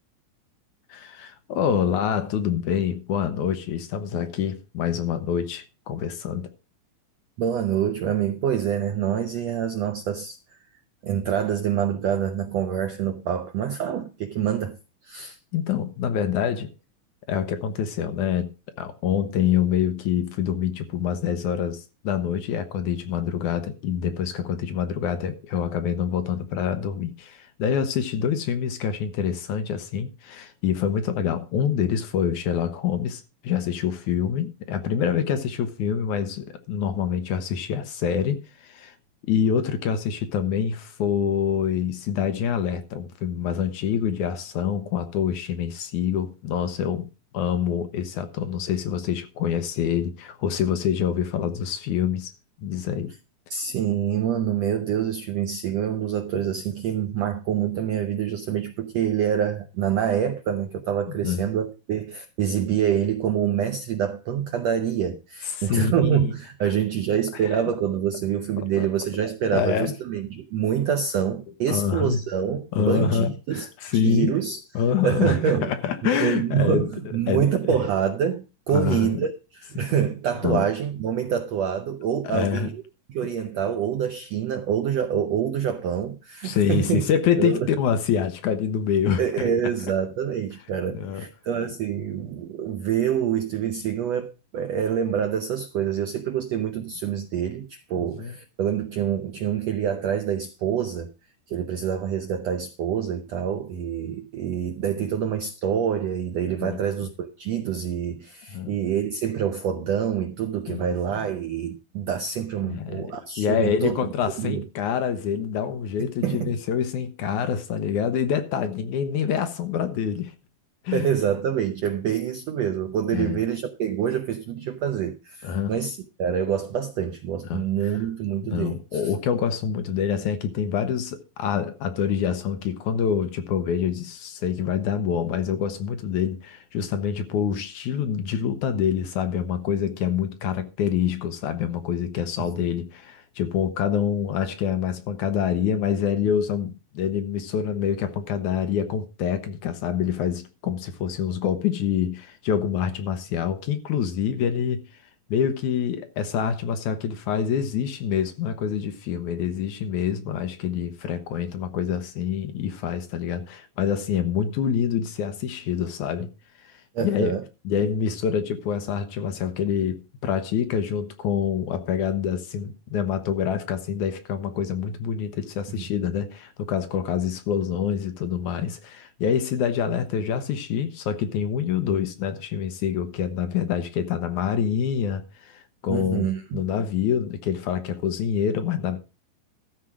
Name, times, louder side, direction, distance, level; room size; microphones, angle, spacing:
voice 1, 0.9-6.5 15.2-16.7 17.3-18.5 18.8-39.0 39.3-47.1 47.3-52.3 52.6-53.1 61.1-61.5 65.6-66.3 67.3-67.4 68.8-68.9 69.5-69.9 71.7-72.2 72.7-74.3 74.8-76.9 77.3-77.5 78.7-79.1 80.4-80.6 82.2-82.7 86.4-89.5 90.9-91.2 91.6-91.7 98.0-98.3 106.6-106.8 108.5-108.8 110.7-111.2 112.6-120.3 120.8-121.1 123.1-123.4 125.4-125.7 127.5-128.0 128.5-154.8 155.3-166.3 166.6-167.4 167.6-186.3 186.5-189.0, left 8 dB, 70° left, 2.1 m, -26 dB
voice 2, 7.4-10.6 11.0-14.8 15.0-15.4 53.5-73.7 73.9-74.6 75.0-75.7 76.2-82.8 83.1-87.0 87.4-87.7 89.2-101.1 101.5-113.9 114.4-114.6 116.2-116.5 120.9-129.1 166.9-167.4 175.8-175.9 185.9-186.6, right 9 dB, 75° right, 1.5 m, -26 dB
13.5 x 4.9 x 7.3 m
omnidirectional pair, 4.0 m